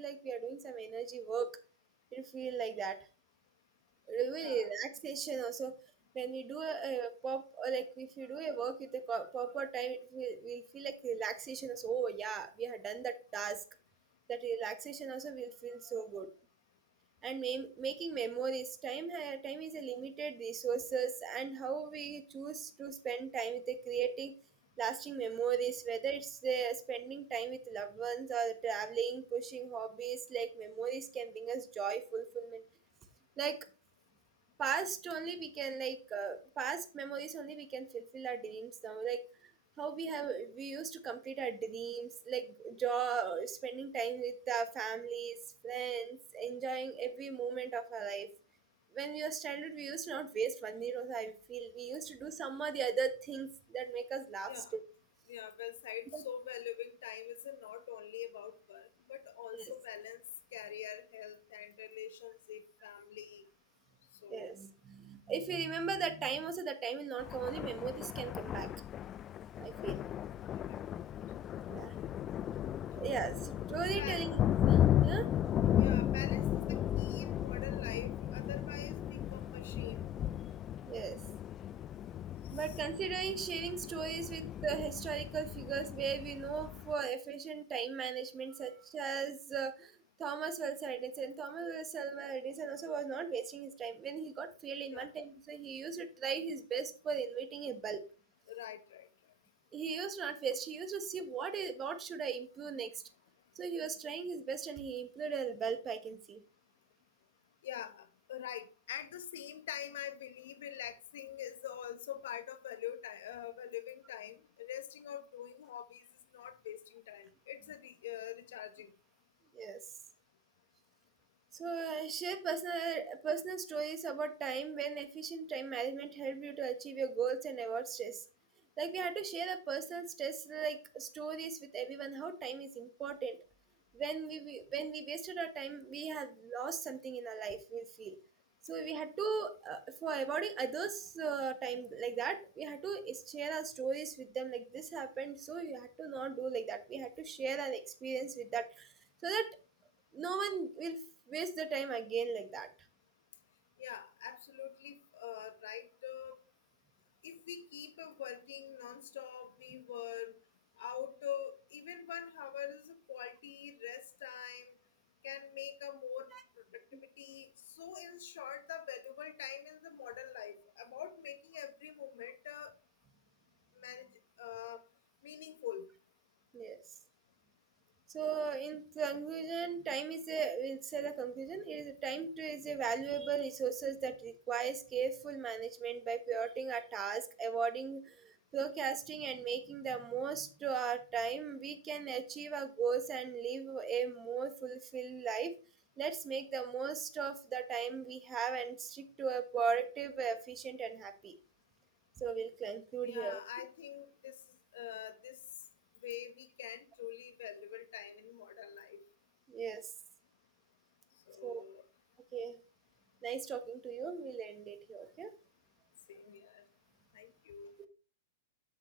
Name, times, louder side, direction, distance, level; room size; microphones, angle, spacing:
voice 1, 0.0-1.5 2.1-3.0 4.1-5.7 6.1-13.6 14.3-16.3 17.2-24.3 24.8-32.6 33.4-33.6 34.6-39.2 39.8-45.4 45.6-48.3 48.9-54.8 56.1-56.2 59.5-59.6 64.3-68.7 69.6-70.0 71.7-71.9 72.9-75.3 80.8-81.2 82.5-98.0 99.7-103.0 103.5-106.4 119.5-119.8 121.5-128.2 128.8-133.4 133.9-138.1 138.6-148.9 149.2-149.5 150.1-151.0 151.3-152.7 166.3-166.4 176.5-176.8 178.1-195.5 196.0-201.4 202.2-203.4 209.5-209.8 211.4-211.6 212.3-212.6 213.2-215.3 217.8-217.9, right 6 dB, 25° right, 1.2 m, -38 dB
voice 2, 4.4-4.7 54.5-54.8 55.3-60.2 60.5-63.4 64.2-64.5 70.5-70.8 74.0-74.2 75.8-80.0 82.5-82.8 94.9-95.1 97.7-97.8 98.5-99.1 107.6-116.0 116.3-118.9 153.8-156.3 157.2-160.4 160.8-164.7 165.2-166.3 166.7-166.8 167.2-167.5 167.8-172.7 173.8-174.1 174.4-174.8 175.2-175.9 203.0-204.3 204.7-205.3 206.0-209.0 211.3-211.8 216.1-216.6 217.1-217.7, left 11 dB, 65° left, 1.1 m, -45 dB
Thunder, 67.2-86.9, left 11 dB, 25° left, 0.3 m, -35 dB
8.2 x 6.7 x 3.1 m
hypercardioid pair, 125°, 0 cm